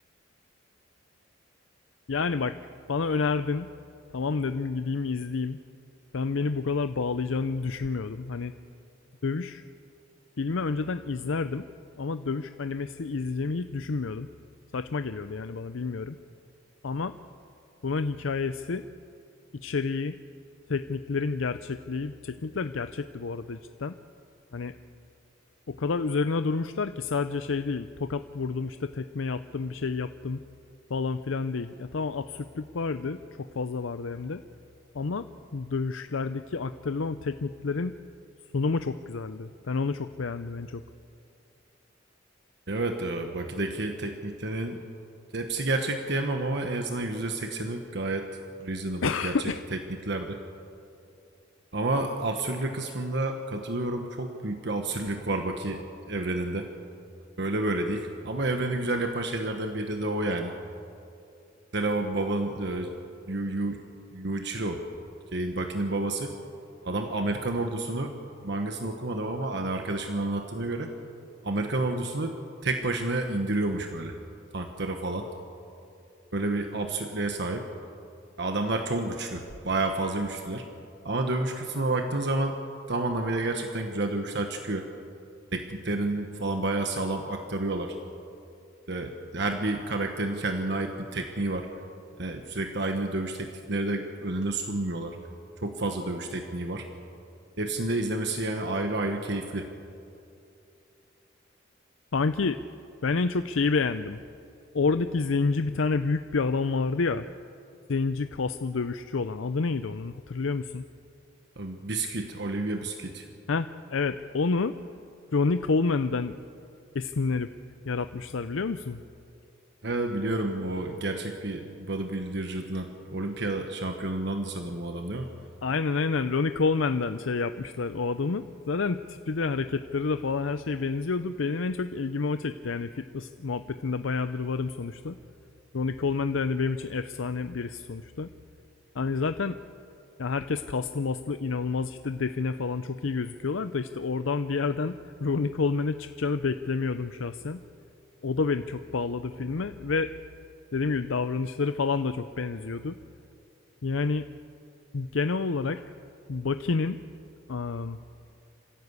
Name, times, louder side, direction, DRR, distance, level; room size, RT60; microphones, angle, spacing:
voice 1, 2.1-2.5 2.9-3.7 4.1-5.6 6.1-8.5 9.2-9.6 10.4-11.7 12.0-14.3 14.7-16.2 16.8-17.1 17.8-18.8 19.6-20.2 20.7-24.0 24.5-24.7 25.7-30.4 30.9-34.4 34.9-35.3 35.5-37.9 38.5-40.8 49.0-49.6 102.1-102.6 103.0-104.2 104.7-107.3 107.9-110.8 113.5-114.7 115.3-116.4 116.9-117.5 117.8-119.0 125.6-135.2 135.7-138.3 138.9-139.6 140.2-147.6 148.2-150.1 150.7-153.0 153.8-154.3 154.9-155.8 156.3-157.0 157.5-158.0, left 4 dB, 85° left, 10 dB, 0.6 m, -29 dB
voice 2, 42.7-44.8 45.3-48.3 48.6-49.3 49.7-50.4 51.7-56.7 57.4-60.5 61.7-62.9 63.3-63.8 64.1-64.8 65.3-66.3 66.8-68.1 68.4-70.9 71.4-74.1 74.5-75.3 76.3-77.6 78.4-80.7 81.0-82.6 82.9-84.9 85.5-88.0 88.9-91.7 92.2-95.2 95.6-96.9 97.6-99.7 111.6-113.3 119.8-125.3, right 2 dB, 60° right, 5 dB, 1.4 m, -30 dB
26.0 x 16.0 x 8.2 m, 2.6 s
head